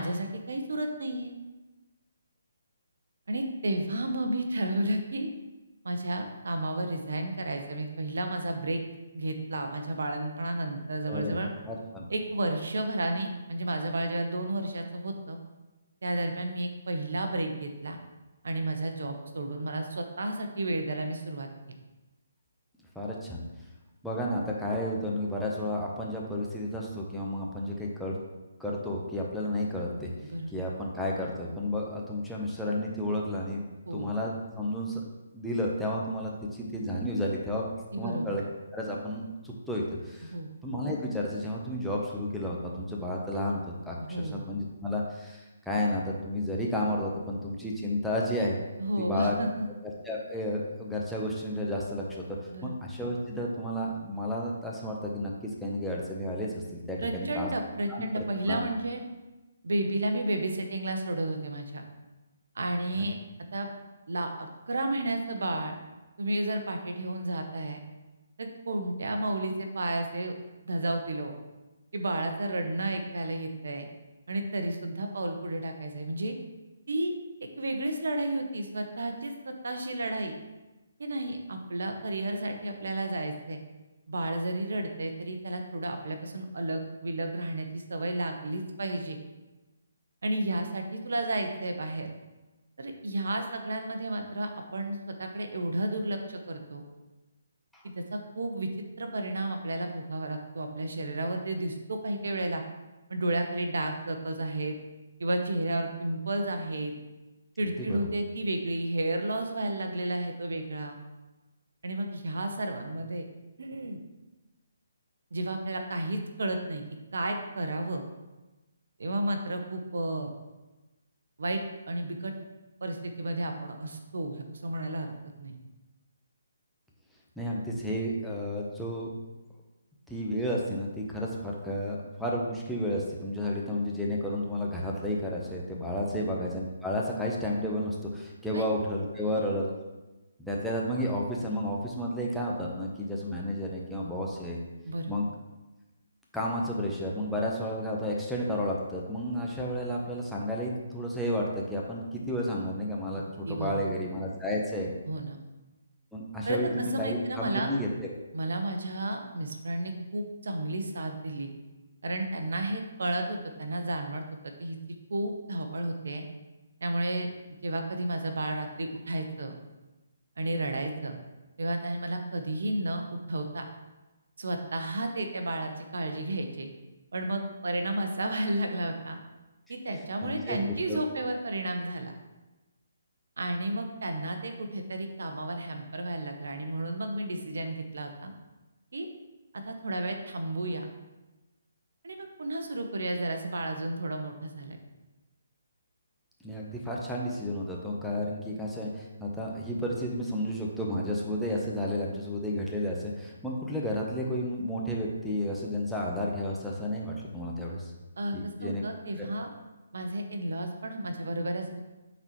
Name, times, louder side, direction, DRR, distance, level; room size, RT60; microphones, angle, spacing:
voice 1, 0.0-1.3 3.3-5.3 5.8-8.8 9.1-11.5 12.1-15.4 16.0-18.0 18.4-21.8 30.2-30.5 33.9-34.1 37.9-38.4 40.2-40.5 44.0-44.4 48.8-49.7 52.5-52.8 57.0-59.0 59.6-61.8 62.5-63.2 63.5-63.7 64.1-65.7 66.2-67.8 68.4-70.4 70.6-71.4 71.9-73.9 74.3-76.4 76.9-77.1 77.4-80.3 81.0-83.6 84.1-89.2 90.2-92.1 92.8-96.8 98.0-98.7 99.0-102.6 103.1-104.7 105.2-106.9 107.6-111.0 111.8-113.3 113.6-114.0 115.3-116.8 117.1-118.0 119.0-120.3 121.4-121.6 121.9-122.3 122.8-125.1 125.4-125.5 136.1-136.3 138.5-138.7 139.2-139.4 144.9-145.2 153.2-153.8 155.1-155.4 156.4-157.7 158.3-161.5 162.0-164.8 165.1-166.2 166.8-167.3 167.6-169.5 170.4-171.2 171.6-173.6 174.4-176.7 177.1-179.2 179.7-182.1 183.4-188.3 188.9-189.1 189.5-190.9 192.0-194.8 208.2-209.5 209.9-211.8, right 1 dB, 70° right, 5 dB, 0.9 m, -32 dB
voice 2, 11.1-12.1 22.9-23.4 24.0-28.2 28.6-30.1 30.5-33.6 33.9-35.0 35.3-37.7 38.0-38.4 38.7-40.3 40.6-48.6 49.0-49.4 50.0-52.2 52.6-55.3 55.6-57.5 57.9-58.6 63.0-63.1 107.8-108.0 127.4-129.1 130.1-139.7 140.4-144.6 145.1-145.3 146.3-154.9 156.1-158.1 180.2-180.6 180.9-181.0 196.4-207.9 208.3-208.8 209.2-209.3, left 1 dB, ahead, -4 dB, 0.8 m, -32 dB
8.7 x 4.1 x 3.1 m, 1.1 s
figure-of-eight pair, 145°, 0 cm